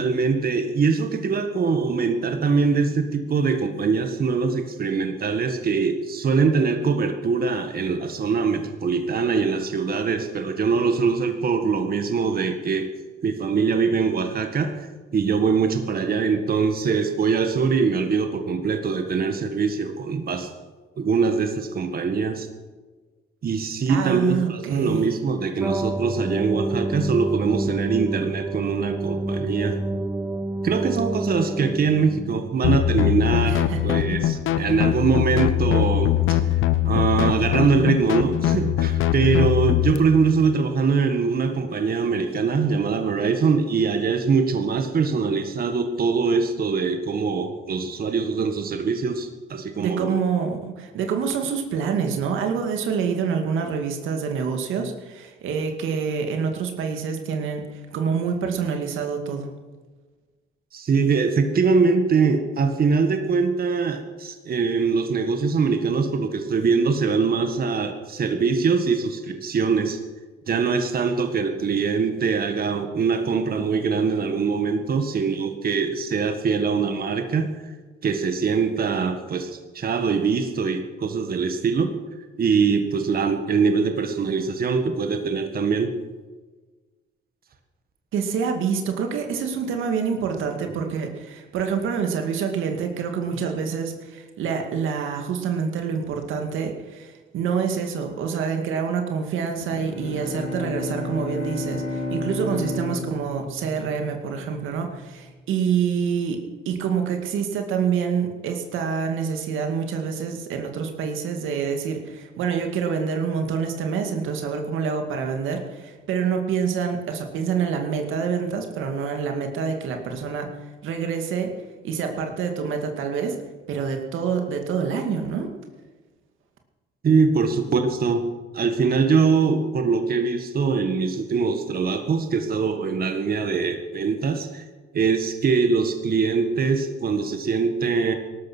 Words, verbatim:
Totalmente. Y eso que te iba a comentar también de este tipo de compañías nuevas experimentales que suelen tener cobertura en la zona metropolitana y en las ciudades, pero yo no lo suelo hacer por lo mismo de que mi familia vive en Oaxaca y yo voy mucho para allá, entonces voy al sur y me olvido por completo de tener servicio con algunas de estas compañías. Y sí, también Ah, ok. pasa lo mismo de que nosotros allá en Oaxaca solo podemos tener internet con una compañía. Creo que son cosas que aquí en México van a terminar, pues, en algún momento ah, agarrando el ritmo, ¿no? Pero yo, por ejemplo, estuve trabajando en una compañía americana llamada Verizon y allá es mucho más personalizado todo esto de cómo los usuarios usan sus servicios, así De como... cómo, de cómo son sus planes, ¿no? Algo de eso he leído en algunas revistas de negocios, eh, que en otros países tienen como muy personalizado todo. Sí, de- efectivamente, a final de cuentas, en los negocios americanos, por lo que estoy viendo, se van más a servicios y suscripciones. Ya no es tanto que el cliente haga una compra muy grande en algún momento, sino que sea fiel a una marca, que se sienta pues escuchado y visto y cosas del estilo, y pues la, el nivel de personalización que puede tener también. Que sea visto, creo que ese es un tema bien importante porque, por ejemplo, en el servicio al cliente, creo que muchas veces la, la- justamente lo importante no es eso, o sea, en crear una confianza y, y hacerte regresar, como bien dices, incluso con sistemas como C R M, por ejemplo, ¿no? Y, y como que existe también esta necesidad muchas veces en otros países de decir, bueno, yo quiero vender un montón este mes, entonces a ver cómo le hago para vender, pero no piensan, o sea, piensan en la meta de ventas, pero no en la meta de que la persona regrese y sea parte de tu meta tal vez, pero de todo, de todo el año, ¿no? Sí, por supuesto. Al final yo, por lo que he visto en mis últimos trabajos, que he estado en la línea de ventas, es que los clientes cuando se sienten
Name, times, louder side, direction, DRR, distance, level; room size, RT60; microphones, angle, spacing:
voice 1, 0.0-12.9 13.2-20.5 21.0-22.5 23.4-29.8 30.6-36.6 36.8-50.1 60.7-70.0 70.5-77.6 78.0-81.9 82.4-86.0 127.0-128.3 128.5-134.6 134.9-138.1, right 5 dB, 50° right, 6 dB, 1.7 m, -23 dB
voice 2, 23.9-25.1 33.5-34.0 49.8-59.5 88.1-120.5 120.8-121.5 121.8-123.4 123.7-125.5, right 6 dB, 85° right, 4 dB, 2.3 m, -26 dB
sound 1, 25.6-32.7, right 2 dB, 10° right, 0.9 m, -28 dB
sound 2, 32.6-40.0, left 13 dB, 85° left, 1.0 m, -22 dB
Bowed string instrument, 99.6-104.3, left 2 dB, 65° left, 3.9 m, -31 dB
18.5 x 12.5 x 6.2 m, 1.3 s
cardioid pair, 90°, 20 cm